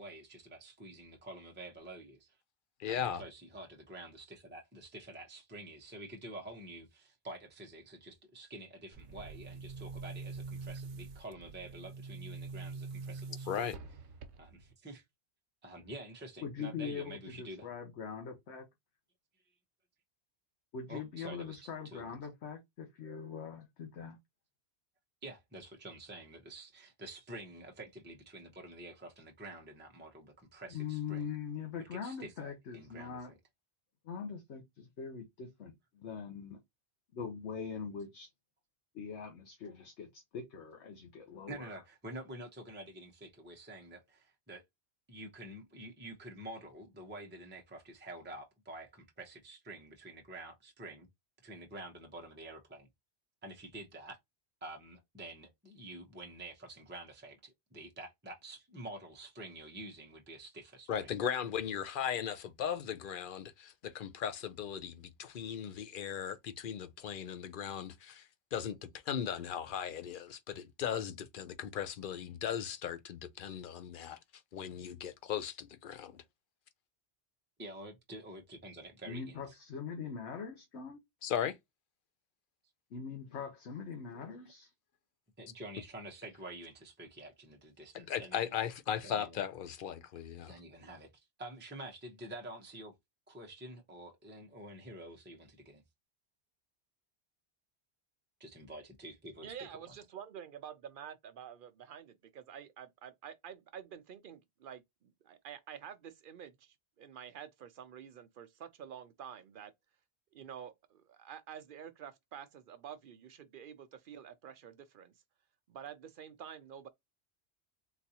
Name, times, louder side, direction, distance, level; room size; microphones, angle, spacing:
voice 1, 0.0-2.4 2.9-13.7 14.4-15.0 15.6-17.7 20.9-22.2 25.2-31.3 31.9-33.4 41.5-44.6 45.1-51.1 51.4-52.9 53.4-54.2 54.6-61.1 77.6-79.5 85.4-88.5 89.0-89.4 90.5-92.9 93.3-95.8 98.4-99.7, right 1 dB, 10° right, 0.8 m, -48 dB
voice 2, 2.8-3.2 13.5-13.8 60.9-68.8 69.1-74.2 74.5-76.2 81.2-81.6 87.9-90.5, left 8 dB, 55° left, 0.7 m, -37 dB
Boom, 8.9-14.7, right 4 dB, 80° right, 1.0 m, -45 dB
voice 3, 16.4-18.7 20.7-24.2 30.7-33.3 34.0-36.6 37.1-38.3 38.9-41.7 79.1-81.0 82.9-84.7, left 6 dB, 85° left, 1.1 m, -42 dB
voice 4, 99.4-109.7 110.3-115.1 115.7-116.9, right 8 dB, 60° right, 0.6 m, -49 dB
3.9 x 2.5 x 2.7 m
omnidirectional pair, 1.1 m